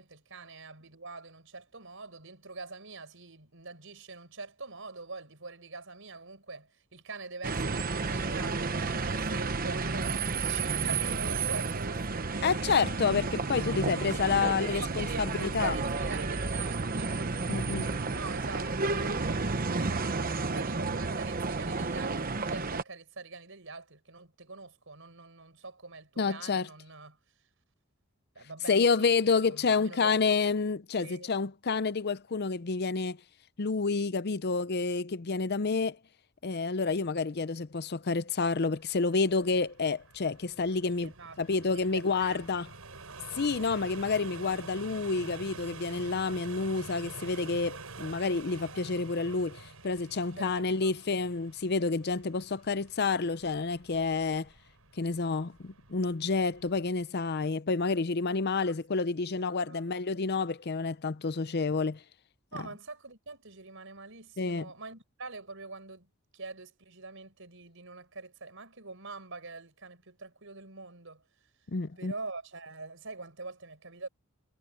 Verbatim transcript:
il cane è abituato in un certo modo, dentro casa mia si agisce in un certo modo, poi al di fuori di casa mia comunque il cane deve essere... Eh certo, perché poi tu ti sei presa la, le responsabilità. Accarezzare i cani degli altri perché non te conosco, non, non, non so com'è il tuo No, cane, certo. non... eh, va Se bene io così, vedo che c'è un immagino che... cane, mh, cioè se c'è un cane di qualcuno che vi viene lui, capito, che, che viene da me, eh, allora io magari chiedo se posso accarezzarlo, perché se lo vedo che, è, cioè, che sta lì, che mi, Esatto, capito, che mi guarda. Sì, no, ma che magari mi guarda lui, capito, che viene là, mi annusa, che si vede che magari gli fa piacere pure a lui. Però se c'è un cane lì, fe- si vedo che gente posso accarezzarlo, cioè non è che è, che ne so, un oggetto, poi che ne sai, e poi magari ci rimani male se quello ti dice no, guarda, è meglio di no perché non è tanto socievole. no, ma Eh, un sacco di gente ci rimane sì, malissimo, ma in generale proprio quando chiedo esplicitamente di, di non accarezzare, ma anche con Mamba che è il cane più tranquillo del mondo, mm, mm. però, cioè, sai quante volte mi è capitato?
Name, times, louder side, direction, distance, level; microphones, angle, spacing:
voice 1, 0.0-12.9 13.5-17.1 18.1-27.2 28.3-29.1 29.4-30.2 31.0-31.3 40.9-43.2 50.4-50.9 58.7-58.8 59.3-59.9 62.5-71.2 72.0-74.1, right 3 dB, 60° right, 6.5 m, -44 dB
sound 1, 7.4-22.8, right 4 dB, 40° right, 1.0 m, -31 dB
voice 2, 12.4-15.8 17.5-18.2 26.2-26.7 28.7-33.2 33.6-36.0 36.4-41.1 41.4-42.7 43.3-54.5 55.0-62.0 64.4-64.7 71.7-72.1, left 4 dB, 50° left, 0.6 m, -29 dB
sound 2, 38.7-57.0, right 3 dB, 80° right, 6.1 m, -48 dB
head